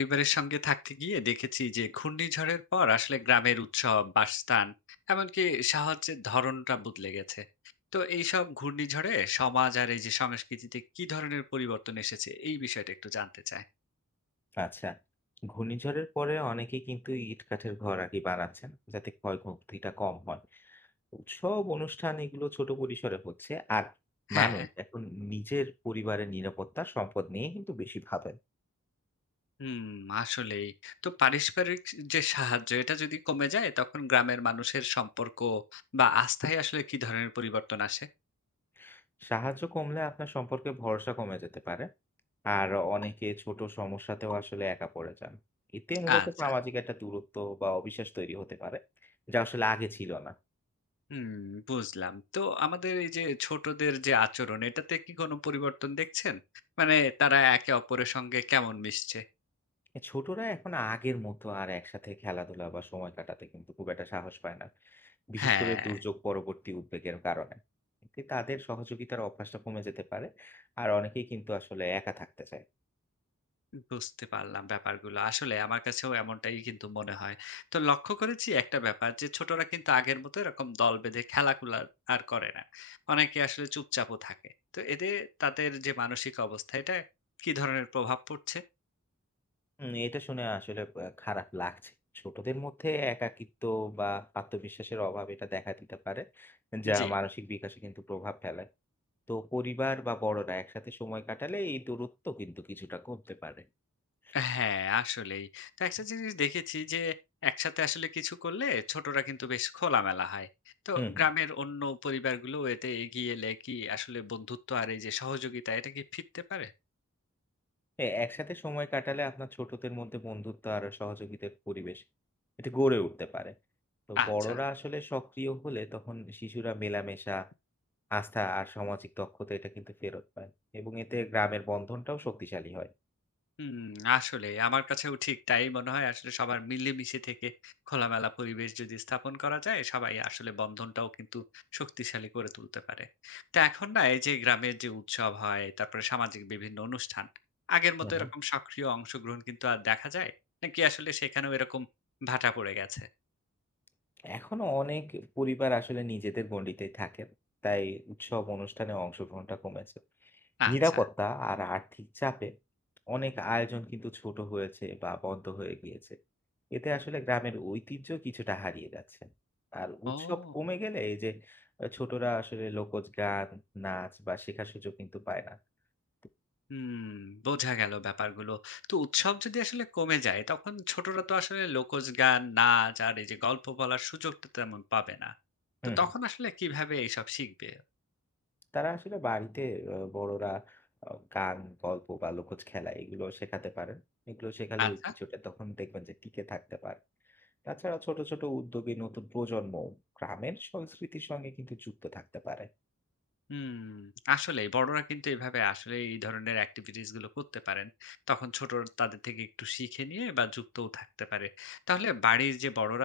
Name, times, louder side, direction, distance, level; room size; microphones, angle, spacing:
voice 1, 0.0-4.7 5.1-7.4 7.9-13.6 24.3-24.7 29.6-38.1 46.1-46.5 51.1-56.4 56.8-59.2 65.4-65.9 73.7-84.3 84.7-87.0 87.4-88.6 96.8-97.1 104.3-107.1 107.4-110.5 110.9-116.7 124.2-124.6 133.6-141.4 141.7-147.3 147.7-150.3 150.6-151.9 152.2-153.1 160.6-160.8 170.1-170.5 176.7-185.3 186.0-187.8 194.8-195.1 203.5-207.3 207.7-213.0, left 7 dB, 55° left, 0.6 m, -31 dB
voice 2, 14.5-15.0 15.4-20.9 21.1-23.9 24.3-24.7 24.9-28.4 38.8-41.9 42.4-45.4 45.7-48.8 49.3-50.3 60.0-67.6 68.2-72.6 89.8-91.9 92.2-98.7 99.3-103.6 111.0-111.2 118.0-122.0 122.6-123.5 124.1-127.5 128.1-132.9 148.0-148.3 154.2-157.3 157.6-159.9 160.7-162.6 163.1-166.0 166.7-169.3 169.7-175.6 185.8-186.0 188.7-194.0 194.3-195.0 195.3-197.0 197.7-202.7, left 1 dB, 10° left, 0.5 m, -35 dB
10.0 x 7.1 x 3.2 m
head